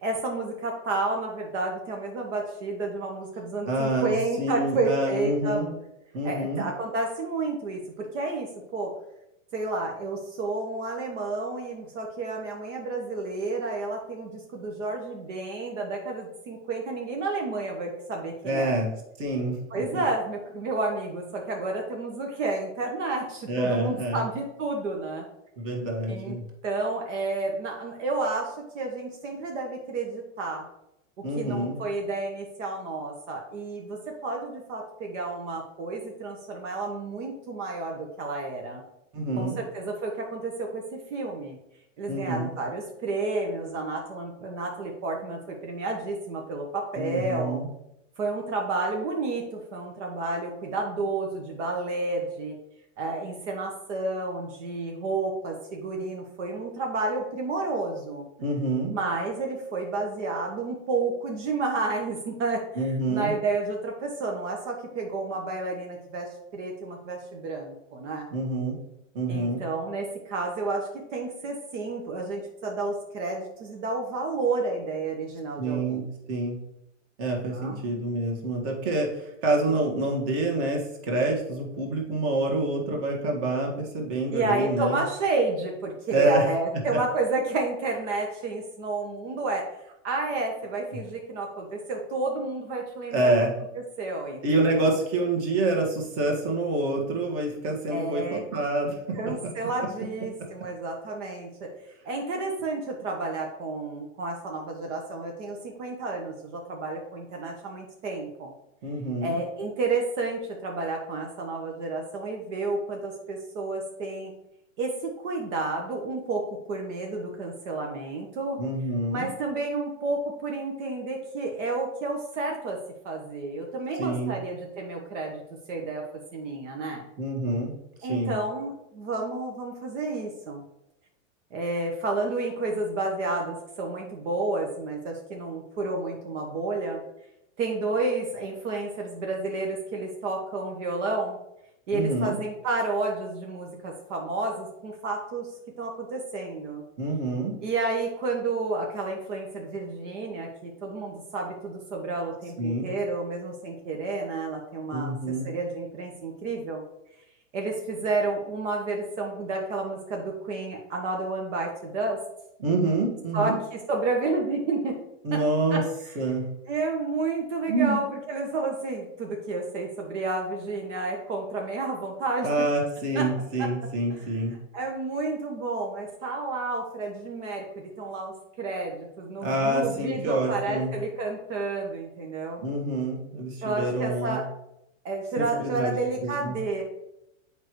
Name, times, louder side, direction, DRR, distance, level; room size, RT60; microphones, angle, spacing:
voice 1, 0.0-5.6 6.2-8.9 9.5-18.7 19.7-25.3 26.1-26.4 26.6-30.6 31.4-38.8 39.4-41.6 42.0-47.6 48.2-52.5 53.0-58.3 58.9-62.6 63.1-68.3 69.3-76.1 77.4-77.8 84.3-93.3 94.0-94.9 97.9-98.4 99.2-101.7 102.0-108.5 109.2-114.3 114.8-114.9 115.2-118.6 119.1-122.8 123.0-125.4 125.7-126.0 126.3-127.1 128.0-130.6 131.5-137.0 137.6-141.4 141.9-145.5 145.8-146.8 147.6-155.1 155.4-156.8 157.5-162.2 163.3-164.9 165.3-165.4 165.7-165.8 166.7-172.5 173.1-173.3 173.6-173.7 174.1-174.3 174.7-182.6 183.6-184.4 185.0-186.8, right 3 dB, 70° right, 1 dB, 1.3 m, -30 dB
voice 2, 3.6-5.7 6.1-6.6 18.4-18.9 19.2-19.6 19.9-20.0 23.5-24.3 25.6-26.4 31.2-31.8 39.1-39.6 42.1-42.5 47.0-47.7 58.4-59.0 62.8-63.3 68.3-68.8 69.1-69.6 75.6-76.6 77.2-85.0 86.1-86.5 86.9-87.0 93.1-93.6 94.4-99.3 108.8-109.4 118.6-119.3 124.0-124.3 127.2-128.4 141.9-142.4 147.0-147.6 152.6-152.9 154.9-155.5 162.6-163.6 165.2-165.8 166.2-166.4 167.7-168.0 172.4-174.5 179.4-180.9 182.6-184.4 185.4-186.5, right 2 dB, 40° right, 0 dB, 1.9 m, -27 dB
7.4 x 5.0 x 3.2 m, 0.83 s
hypercardioid pair, 130°, 38 cm